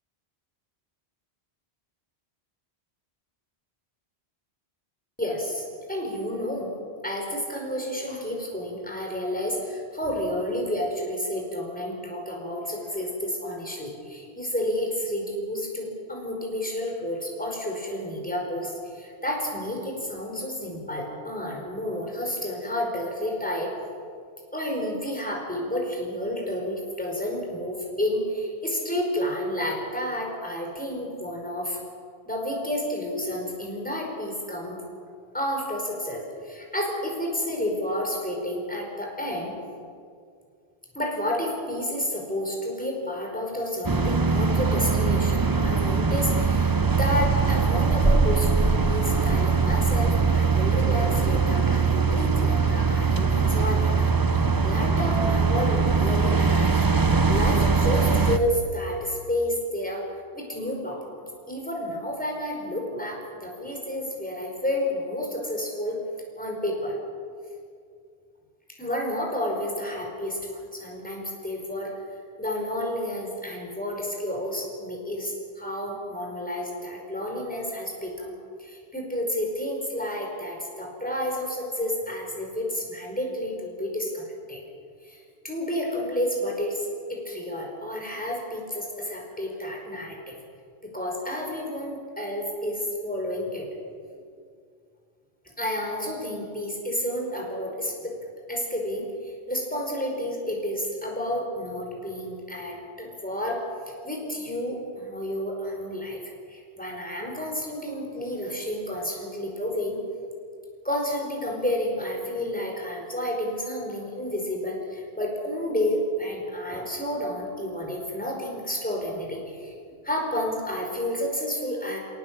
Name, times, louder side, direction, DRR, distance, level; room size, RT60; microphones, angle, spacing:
voice 1, 5.2-6.7 7.0-23.7 24.5-31.8 32.2-34.8 35.3-39.5 40.9-60.0 60.3-61.0 61.5-66.0 66.3-67.0 68.8-71.9 72.4-78.3 78.6-84.6 85.0-86.9 87.2-90.3 90.9-93.7 95.6-98.1 98.5-103.6 104.0-106.2 106.5-110.0 110.8-119.7 120.0-122.0, left 1 dB, 10° left, -1 dB, 5.0 m, -30 dB
sound 1, 43.8-58.4, right 5 dB, 20° right, 0.8 m, -22 dB
27.0 x 18.0 x 7.5 m, 2.2 s
omnidirectional pair, 1.1 m